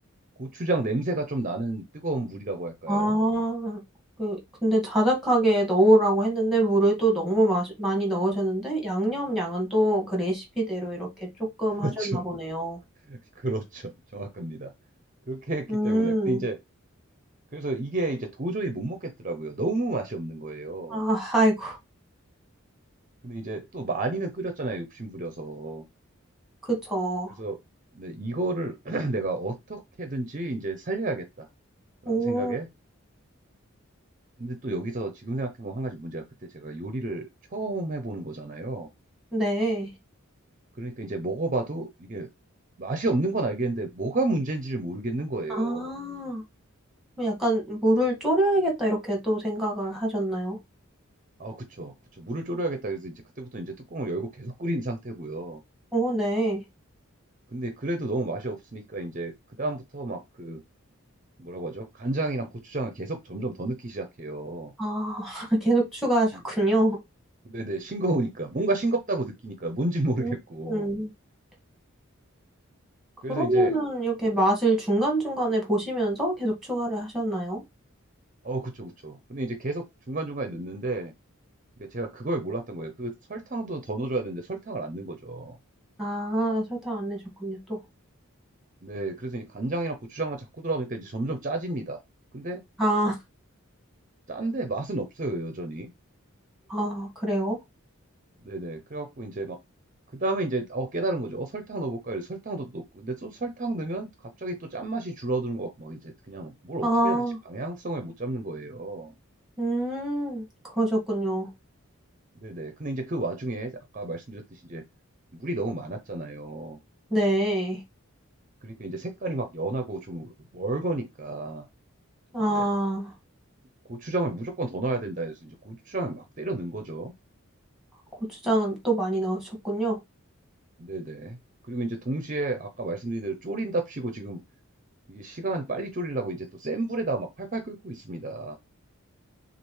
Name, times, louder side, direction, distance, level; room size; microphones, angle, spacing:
voice 1, 0.4-3.2 11.7-12.3 13.1-14.7 15.3-16.6 17.5-21.0 23.2-25.9 27.4-27.6 27.9-31.5 32.0-32.7 34.4-38.9 40.8-42.3 42.8-46.0 51.4-55.6 57.5-59.3 59.6-60.6 61.4-64.7 67.4-70.9 73.2-73.8 78.4-81.1 81.8-85.6 88.8-92.0 92.3-92.6 94.3-95.9 98.4-99.6 100.1-104.1 104.4-109.1 112.4-114.8 115.3-116.8 118.6-121.7 122.5-122.6 123.9-127.1 130.8-131.4 131.7-134.4 135.1-138.6, right 2 dB, 40° right, 0.7 m, -31 dB
voice 2, 2.9-3.8 4.2-11.3 11.6-12.8 15.7-16.4 20.9-21.8 26.6-27.3 32.1-32.5 39.3-39.9 45.5-46.4 47.2-50.6 55.9-56.6 64.8-67.0 70.2-70.3 70.7-71.1 73.3-77.6 86.0-87.8 92.8-93.2 96.7-97.6 106.8-107.4 109.6-111.5 117.1-117.8 122.3-123.1 128.3-130.0, right 1 dB, ahead, 1.8 m, -25 dB
6.4 x 2.5 x 3.2 m
head